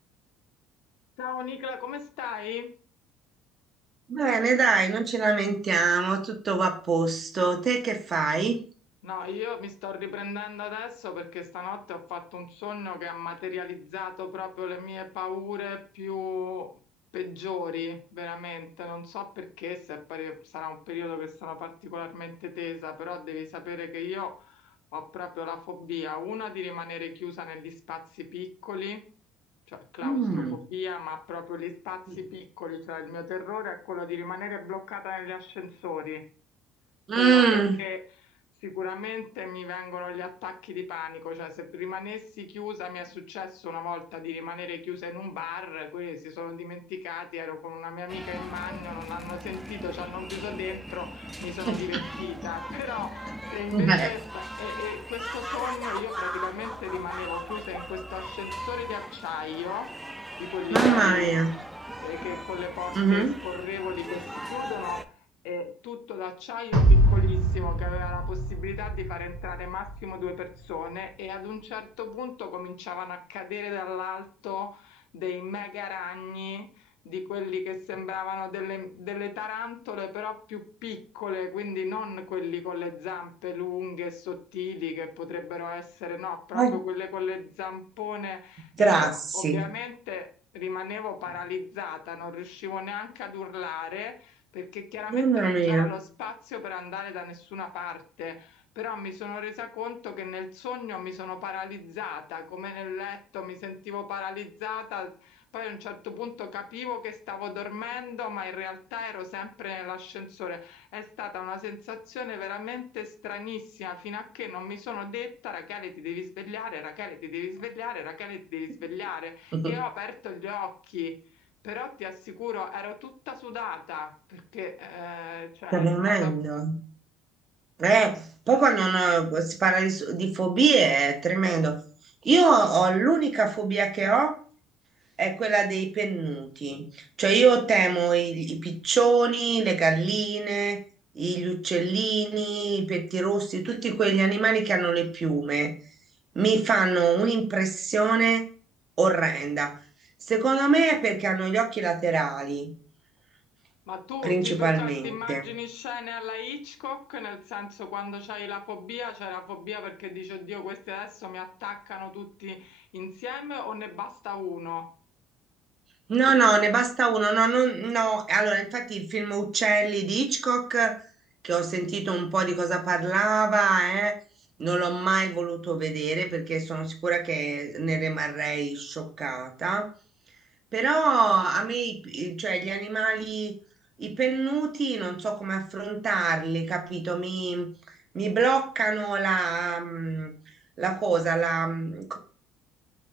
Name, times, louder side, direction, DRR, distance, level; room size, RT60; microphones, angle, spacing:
voice 1, 1.2-2.7 9.0-16.7 17.1-29.0 29.7-36.2 37.1-38.3 38.6-59.9 60.4-61.4 62.0-65.2 65.4-121.1 121.6-126.3 153.9-164.9 166.3-166.6, left 7 dB, 85° left, 8 dB, 0.6 m, -36 dB
voice 2, 4.1-8.6 30.0-30.6 32.1-32.2 37.1-37.8 51.7-52.1 53.7-54.1 60.7-61.5 62.9-63.3 86.5-86.7 88.8-89.6 95.1-95.9 119.5-119.8 125.7-126.8 127.8-131.8 132.2-134.3 135.2-140.8 141.2-145.8 146.4-148.5 149.0-149.8 150.3-152.8 154.2-155.4 166.1-171.0 171.4-174.1 174.6-179.9 180.7-183.5 184.0-187.7 188.1-190.3 190.8-192.2, right 4 dB, 40° right, 4 dB, 0.8 m, -24 dB
sound 1, 48.1-65.0, right 1 dB, 5° right, 0.4 m, -37 dB
sound 2, 66.7-70.0, right 1 dB, 80° right, 1.1 m, -23 dB
4.0 x 3.3 x 3.7 m, 0.40 s
supercardioid pair, 85°, 0 cm